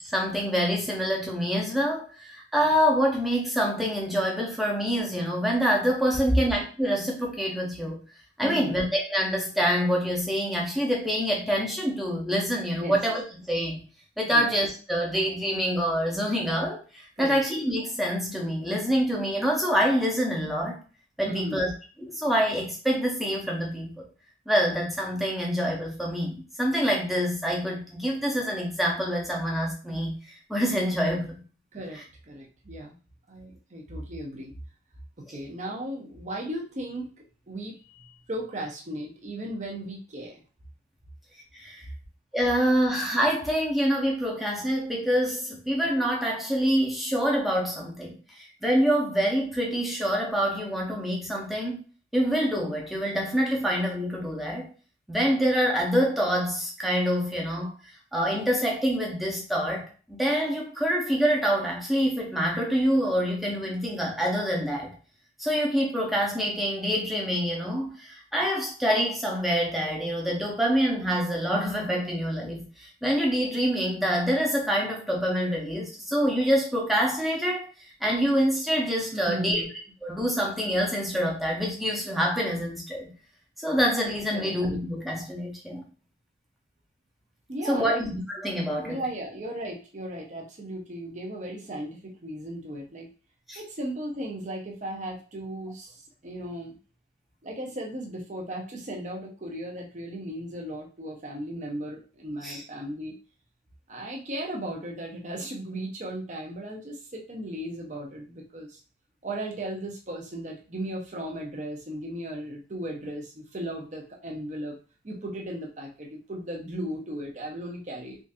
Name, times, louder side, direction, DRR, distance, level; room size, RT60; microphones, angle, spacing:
voice 1, 0.0-8.0 8.4-13.2 13.5-13.8 14.2-20.8 21.2-21.7 22.0-23.9 24.5-30.2 30.5-31.4 31.9-32.0 35.3-35.4 41.5-41.8 42.3-51.8 52.1-54.7 55.1-57.7 58.1-64.9 65.4-77.7 78.0-79.6 80.0-83.1 83.6-85.8 87.7-89.0 93.5-93.6 102.4-102.6, equal, ahead, -2 dB, 0.7 m, -26 dB
voice 2, 8.4-8.8 12.7-13.0 14.3-14.5 17.2-17.4 21.2-21.6 31.7-32.0 32.3-33.0 33.3-34.5 35.3-37.1 37.5-40.4 79.1-79.7 84.3-84.6 87.5-88.0 88.8-93.1 93.6-96.8 97.4-103.2 103.9-108.8 109.2-114.8 115.0-118.2, right 1 dB, 40° right, 0 dB, 0.7 m, -36 dB
3.6 x 2.5 x 2.6 m, 0.37 s
head